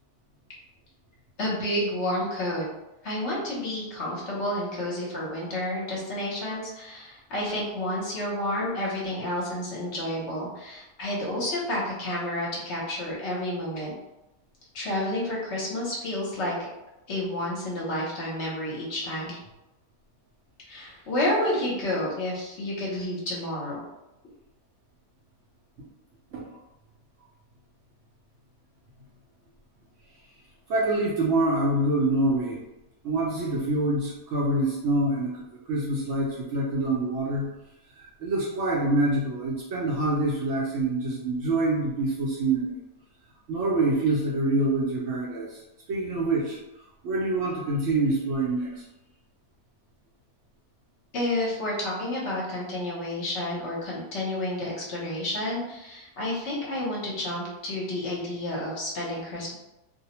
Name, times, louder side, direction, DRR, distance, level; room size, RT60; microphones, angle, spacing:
voice 1, 1.4-2.6 3.0-13.9 14.7-16.6 17.1-19.4 20.7-23.8 51.1-59.5, left 1 dB, 55° left, -5 dB, 0.9 m, -30 dB
voice 2, 30.7-32.6 33.0-37.5 38.0-42.7 43.5-45.6 45.9-46.6 47.0-48.8, right 2 dB, 65° right, -4 dB, 0.8 m, -26 dB
2.6 x 2.0 x 2.8 m, 0.95 s
omnidirectional pair, 1.6 m